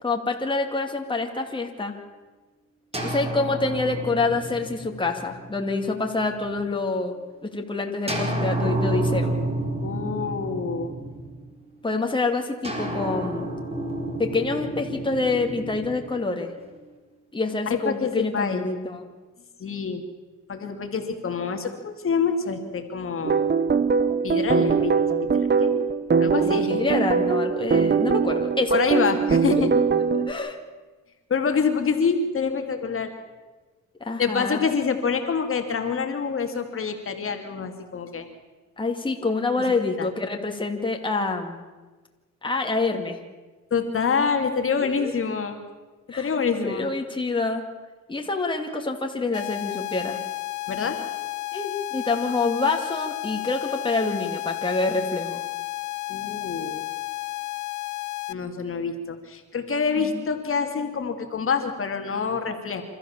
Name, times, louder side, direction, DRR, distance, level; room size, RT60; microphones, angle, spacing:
voice 1, 0.0-1.9 3.0-7.2 7.5-9.3 11.8-13.6 14.2-16.5 17.3-19.1 26.4-28.8 30.3-30.6 34.0-34.6 38.8-41.6 42.4-43.2 44.8-45.1 46.1-46.3 46.6-47.6 48.1-50.2 51.5-55.4 60.0-60.2, left 3 dB, 15° left, 2 dB, 2.4 m, -27 dB
sound 1, 2.9-6.7 8.1-11.6 12.6-16.8, right 1 dB, 20° right, 4.2 m, -30 dB
voice 2, 9.8-10.9 17.7-18.7 19.6-20.0 20.5-23.4 24.2-25.7 26.2-26.8 28.7-29.7 31.3-33.1 34.2-38.3 40.0-40.1 43.7-45.6 46.2-46.9 50.7-51.0 56.1-56.8 58.3-62.8, left 5 dB, 45° left, 5 dB, 2.4 m, -26 dB
sound 2, 23.2-30.3, right 5 dB, 35° right, 1.1 m, -22 dB
sound 3, 49.3-58.3, left 17 dB, 85° left, 0.6 m, -32 dB
27.5 x 14.0 x 7.3 m, 1.3 s
cardioid pair, 90°, 30 cm